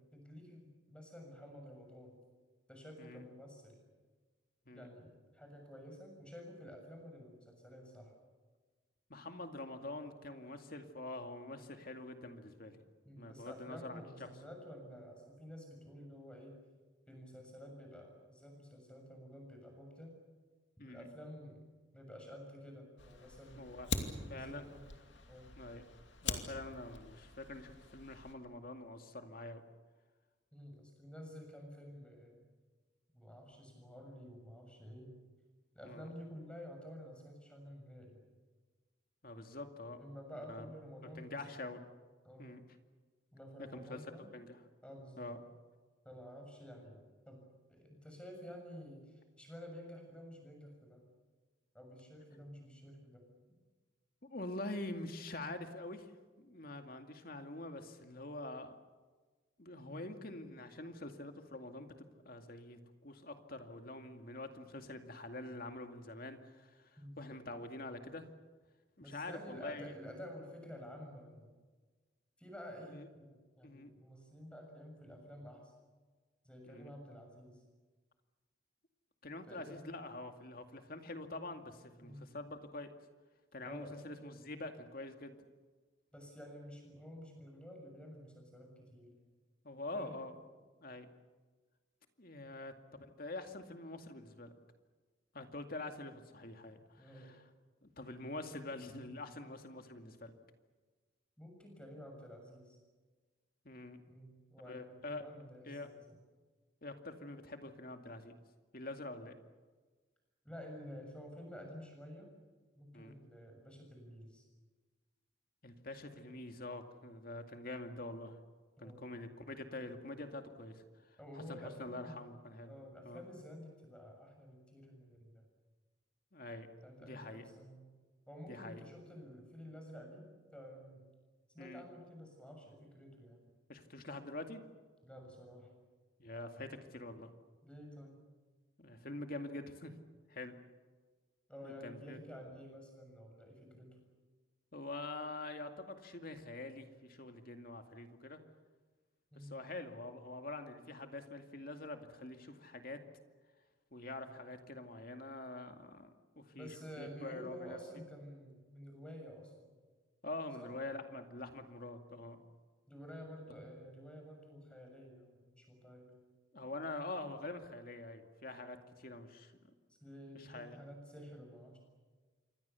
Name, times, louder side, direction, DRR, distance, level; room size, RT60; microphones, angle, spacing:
voice 1, 0.1-2.2 2.7-3.8 4.7-8.2 13.0-16.6 17.1-20.2 20.8-21.6 21.9-23.7 24.0-24.8 25.3-25.6 30.5-32.4 33.1-35.2 35.7-38.1 40.0-41.7 42.2-42.6 43.3-44.3 44.8-45.3 46.0-47.0 47.3-51.1 51.7-53.2 59.9-60.1 67.0-67.2 69.0-71.5 72.4-75.7 76.4-77.6 79.5-79.8 82.0-82.3 83.6-84.0 86.1-89.1 89.9-90.2 92.4-92.5 97.0-97.4 101.4-102.8 104.1-106.2 110.4-112.3 112.7-114.4 118.8-119.1 121.2-122.2 122.6-125.5 126.8-127.8 128.3-130.3 130.5-131.1 131.5-133.4 135.0-135.7 137.6-138.2 141.5-143.9 149.3-149.6 156.6-159.7 160.6-160.7 162.9-166.2 170.0-171.8, equal, 5° left, 2 dB, 6.7 m, -51 dB
voice 2, 9.1-12.9 13.2-14.3 20.8-21.1 23.6-23.9 24.3-24.6 25.6-25.8 26.2-29.6 35.8-36.1 39.2-40.0 40.4-40.7 41.2-41.8 42.4-42.6 43.6-44.0 44.3-44.6 45.2-45.4 54.3-56.1 56.4-58.8 59.6-61.9 62.3-68.3 69.0-69.9 72.9-73.1 73.6-73.9 76.7-76.9 79.2-82.9 83.5-85.4 89.6-90.3 90.8-91.1 92.2-94.5 95.3-97.4 97.8-100.3 103.6-104.0 104.6-105.2 105.7-105.9 106.8-108.3 108.7-109.3 112.9-113.1 115.6-118.4 118.8-122.8 123.0-123.2 126.3-126.7 127.0-127.4 128.5-128.8 131.6-131.8 133.7-134.6 136.2-137.3 138.8-139.9 140.3-140.6 141.6-142.2 144.7-148.4 149.4-153.0 153.9-156.1 156.4-156.7 157.0-157.8 160.2-162.4 166.5-169.5 170.3-170.8, left 2 dB, 50° left, 6 dB, 2.3 m, -46 dB
Fire, 23.0-28.3, left 4 dB, 70° left, 2.6 m, -44 dB
28.0 x 24.0 x 7.0 m, 1.4 s
head